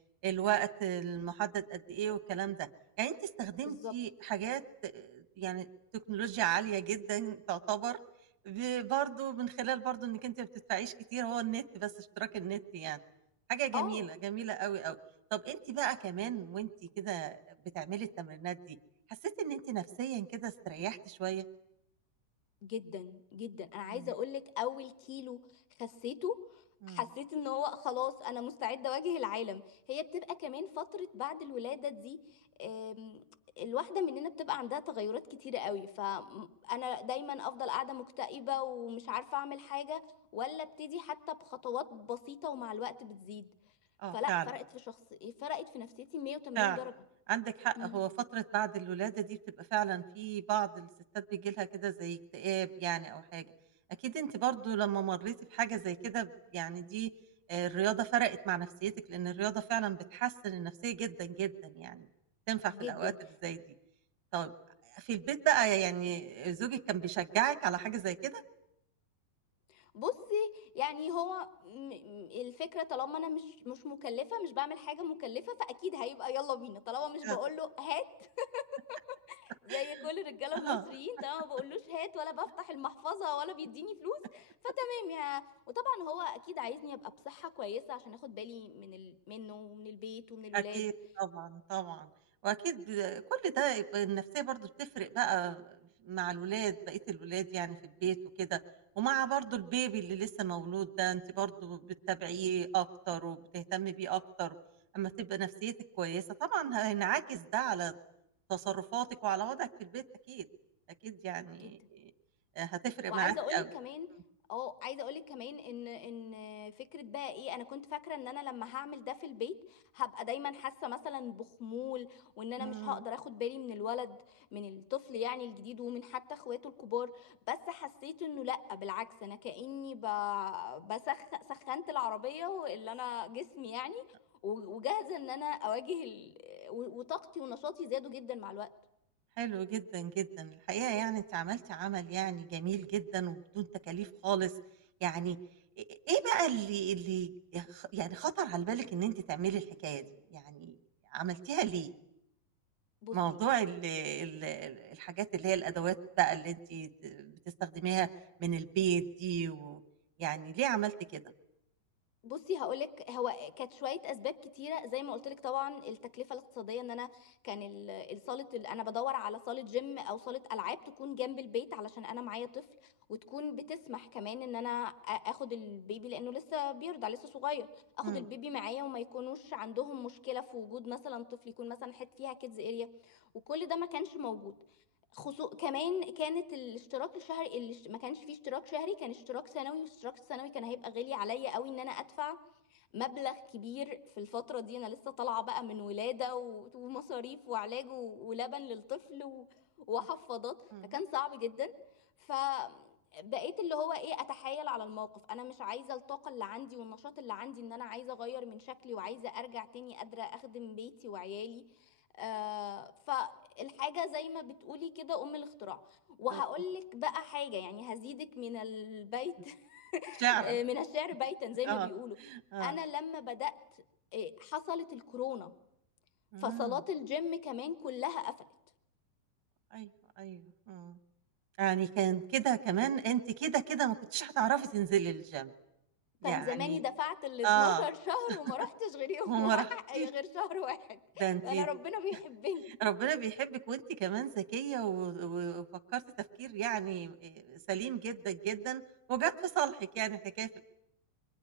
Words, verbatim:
الوقت المحدد قد إيه والكلام ده، يعني أنتِ استخدمتِ بالضبط. حاجات يعني تكنولوجيا عالية جدًا تعتبر، ب برضه من خلال برضه إنِّك أنتِ ما بتدفعيش كتير هو النت بس اشتراك النت يعني، حاجة آه. جميلة، جميلة أوي، أوي. طَب أنتِ بقى كمان وأنتِ كده بتعملي التمرينات دي، حسيتِ إن أنتِ نفسيًا كده استريحتِ شوية؟ جدًا، جدًا. أنا عايزة إمم، أقول لِك أول كيلو خسّيته، إمم، حسّيت إن هو خلاص أنا مستعدة أواجه العالم. هي بتبقى كمان فترة بعد الولادة دي، آمم، الواحدة مننا بتبقى عندها تغيُّرات كتيرة أوي، فم أنا دايمًا أفضل قاعدة مكتئبة ومش عارفة أعمل حاجة، والّا أبتدي حتى بخطوات بسيطة ومع الوقت بتزيد. آه فلأ، فعلًا. فرقت في شخص فرقت في نفسيتي مية وتمانين فعلًا، درجة. عندِك حق، هو اهم. فترة بعد الولادة دي بتبقى فعلًا في بعض الستات بييجي لها كده زي اكتئاب يعني أو حاجة، أكيد أنتِ برضه لمّا مرّيتِ بحاجة زي كده يعني دي آآ الرياضة فرقت مع نفسيتِك، لإن الرياضة فعلًا بتحسّن النفسية جدًا، جدًا يعني، تنفع في جدًا. الأوقات اللي زي دي. طَب في البيت بقى يعني زوجِك كان بيشجّعِك على حاجة زي كده؟ بُصّي، يعني هو م م الفكرة طالما أنا مش مش مُكلّفة، مش باعمل حاجة مُكلّفة، فأكيد هيبقى يالّا بينا، طالما مش آه، باقول له هات زي كل الرجالة آه، المصريين، طالما ما باقولوش هات ولا بافتح المحفظة ولا بيدّيني فلوس، فتمام يا وطبعًا هو أكيد عايزني أبقى بصحة كويسة عشان آخُد بالي من ال منّه ومن البيت ومن الولاد. أكيد طبعًا، طبعًا، وأكيد كل ده يبقى النفسية برضه بتفرق بقى مع الولاد، بقية الولاد يعني في البيت وكده، ومع برضه الBaby اللي لسه مولود ده، أنتِ برضه بتتابعيه أكتر وبتهتمي بيه أكتر، أمّا تبقى نفسيتِك كويسة طبعًا هينعكس ده على تصرفاتِك وعلى وضعِك في البيت أكيد، أكيد يعني جدًا. هتفرق معاكِ وعايزة أقول لِك أوي. كمان إمم، آه، عايزة أقول لِك كمان إن إن فكرة بقى إيه، أنا كنت فاكرة إن أنا لمّا هاعمل ده في البيت، هابقى دايمًا حاسة مثلًا بخمول، وإن أنا مش إمم، هاقدر آخد بالي من الولد، من الطفل يعني الجديد، ومن حتى أخواته الكبار. بس حسيت إنه لأ، بالعكس أنا كإني ب باسخ سخّنت العربية واللي أنا جسمي يعني، و وجاهزة إن أنا أواجه ال و وطاقتي ونشاطي زادوا جدًا مع الوقت. حلو جدًا، جدًا. الحقيقة يعني أنتِ عملتِ عمل يعني جميل جدًا وبدون تكاليف خالص، يعني إ إيه بقى اللي اللي خ يعني خطر على بالِك إن أنتِ تعملي الحكاية دي؟ يعني عملتيها ليه؟ بُصّي، موضوع ال ال ال الحاجات اللي هي الأدوات بقى اللي أنتِ ت بتستخدميها من البيت دي ويعني ليه عملتِ كده؟ بُصّي هاقول لِك، هو كانت شوية أسباب كتيرة، زي ما قُلت لِك طبعًا التكلفة الاقتصادية، إن أنا كان ال الصالة ال أنا بادوّر على صالة gym أو صالة ألعاب تكون جنب البيت، علشان أنا معايا طفل، وتكون بتسمح كمان إن أنا أ آخُد البيبي لإنه لسه بيرضع، لسه صغير، آخُد إمم، البيبي معايا وما يكونوش عندهم مشكلة في وجود مثلًا طفل، يكون مثلًا حت فيها kids area، وكل ده ما كانش موجود. خصو كمان كانت الاشتراك الشهري الش ما كانش في اشتراك شهري، كان اشتراك سنوي، والاشتراك السنوي كان هيبقى غالي عليّا أوي إن أنا أدفع مبلغ كبير في الفترة دي. أنا لسه طالعة بقى من ولادة و ومصاريف وعلاج و ولبن للطفل و وحفاضات، إمم، فكان صعب جدًا. فبقيت اللي هو إيه، أتحايل على الموقف، أنا مش عايزة الطاقة اللي عندي والنشاط اللي عندي إن أنا عايزة أغيّر من شكلي وعايزة أرجع تاني قادرة أخدم بيتي وعيالي. آآ فالحاجة زي ما بتقولي كده أم الاختراع. بالضبط، وهاقول لِك بقى حاجة، يعني هازيدِك من البيت شعرًا، آآ من الشعر بيتًا زي ما آه، بيقولوا. آه، أنا لمّا بدأت آآ حصلت الكورونا، إمم. فصالات الgym كمان كلّها قفلت. أيوه، أيوه، إمم. يعني كان كده كمان أنتِ كده، كده ما كنتيش هتعرفي تنزلي الgym كان زماني يعني دفعت آه، الاتناشر شهر وما رُحتش غير يوم وما واح رحتيش، غير شهر واحد. ده أنتِ أنا ربنا بيحبني. ربنا بيحبِّك وأنتِ كمان ذكية و و وفكّرتِ تفكير يعني آآ سليم جدًا، جدًا وجات في صالحِك يعني الحكاية في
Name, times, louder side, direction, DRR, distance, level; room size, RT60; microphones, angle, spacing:
voice 1, 0.2-2.7 3.0-5.7 5.9-8.0 8.4-13.0 13.5-15.0 15.3-16.7 17.0-18.8 19.2-21.4 23.9-24.1 26.8-27.0 44.0-44.5 46.6-46.8 47.3-50.9 51.1-53.5 54.0-57.1 57.5-62.1 62.5-63.1 63.4-63.6 64.3-64.5 64.9-68.4 77.2-77.4 79.7-79.9 80.5-80.8 90.5-92.1 92.4-95.8 96.0-98.6 99.0-104.5 104.9-107.9 108.5-110.5 111.0-112.1 112.5-113.7 122.6-123.0 139.4-144.5 145.0-145.4 145.8-150.0 150.3-150.7 151.1-151.9 153.1-157.3 157.6-158.1 158.4-159.8 160.2-161.2 178.0-178.2 200.7-200.9 216.3-216.4 220.2-220.6 221.7-221.9 222.2-222.7 226.3-226.7 229.7-229.9 230.2-231.0 231.6-235.5 236.2-236.8 237.4-237.8 239.3-240.1 241.2-241.7 242.8-245.7 245.9-246.0 246.4-248.8 249.1-250.6, right 11 dB, 65° right, 9 dB, 1.2 m, -34 dB
voice 2, 13.7-14.1 22.6-25.4 25.8-26.4 26.9-32.2 32.6-33.2 33.6-40.0 40.3-43.5 44.1-46.9 47.8-48.0 62.7-63.2 69.7-75.6 75.8-78.0 78.4-78.6 78.9-79.0 79.3-85.4 85.8-90.8 111.6-111.7 113.1-114.1 114.5-134.0 134.4-138.7 153.0-153.2 162.2-172.6 173.1-177.7 178.0-183.2 183.5-184.5 185.1-192.4 192.9-199.4 199.9-200.5 200.9-201.7 202.3-211.6 212.2-215.8 216.2-222.2 222.6-223.5 224.1-225.5 226.4-228.3 236.2-242.9, left 10 dB, 60° left, 12 dB, 1.7 m, -38 dB
25.5 x 23.5 x 9.6 m, 0.79 s
omnidirectional pair, 4.2 m